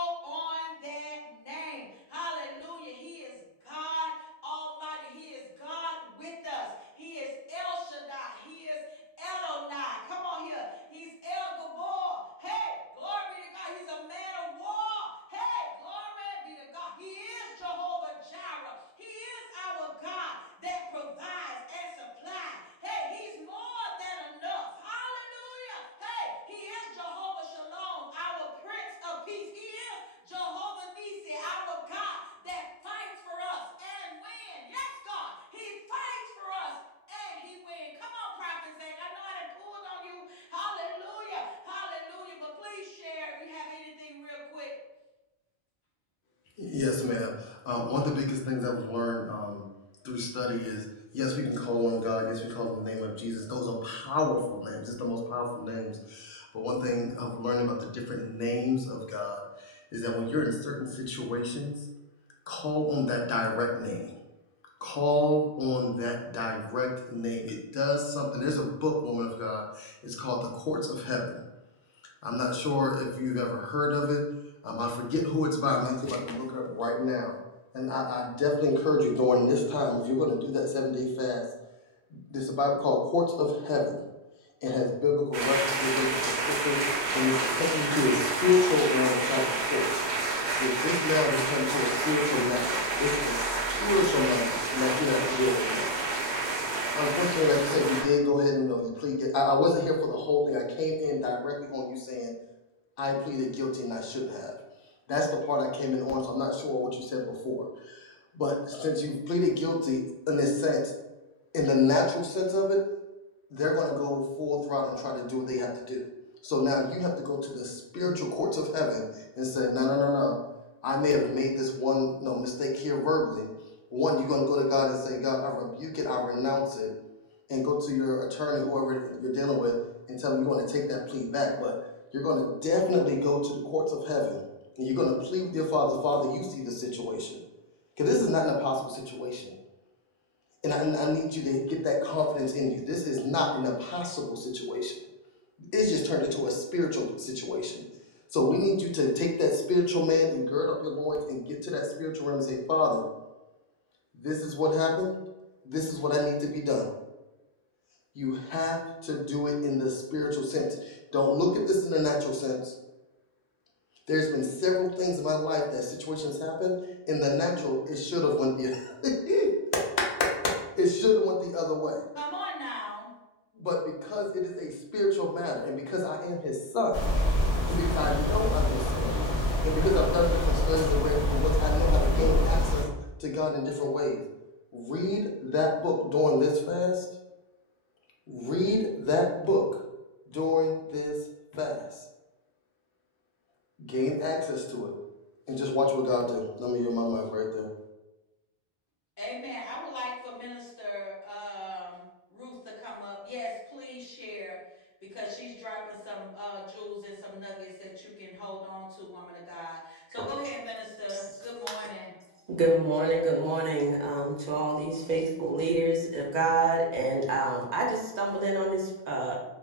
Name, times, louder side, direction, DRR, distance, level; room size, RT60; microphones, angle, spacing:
voice 1, 0.0-36.8 37.1-44.8 172.1-173.1 199.2-212.4, left 1 dB, 25° left, -6 dB, 0.9 m, -38 dB
voice 2, 46.6-49.6 50.0-50.8 51.1-61.8 62.5-64.1 64.8-71.4 72.2-74.2 74.6-77.4 77.7-81.4 82.1-84.0 84.6-86.8 87.1-96.5 97.0-102.3 103.0-104.5 105.1-110.0 110.3-110.9 111.5-112.8 113.5-116.1 116.4-120.4 120.8-123.5 123.9-126.9 127.5-129.7 130.1-131.7 132.1-134.4 134.8-137.4 138.0-139.5 140.6-144.9 145.7-147.8 148.3-153.0 154.1-155.1 155.6-156.9 158.2-162.7 164.1-166.7 167.1-172.0 173.5-177.0 177.7-179.1 179.6-182.9 183.2-184.2 184.7-187.1 188.3-189.6 190.3-191.2 191.5-192.0 193.8-194.9 195.5-197.7, left 3 dB, 85° left, 1 dB, 0.9 m, -28 dB
sound 1, 85.3-98.0, right 3 dB, 80° right, 0.9 m, -29 dB
sound 2, 176.9-182.8, left 1 dB, 60° left, 0.9 m, -26 dB
voice 3, 212.5-219.4, right 2 dB, 55° right, -1 dB, 0.5 m, -27 dB
2.3 x 2.0 x 3.3 m, 1.0 s
omnidirectional pair, 1.1 m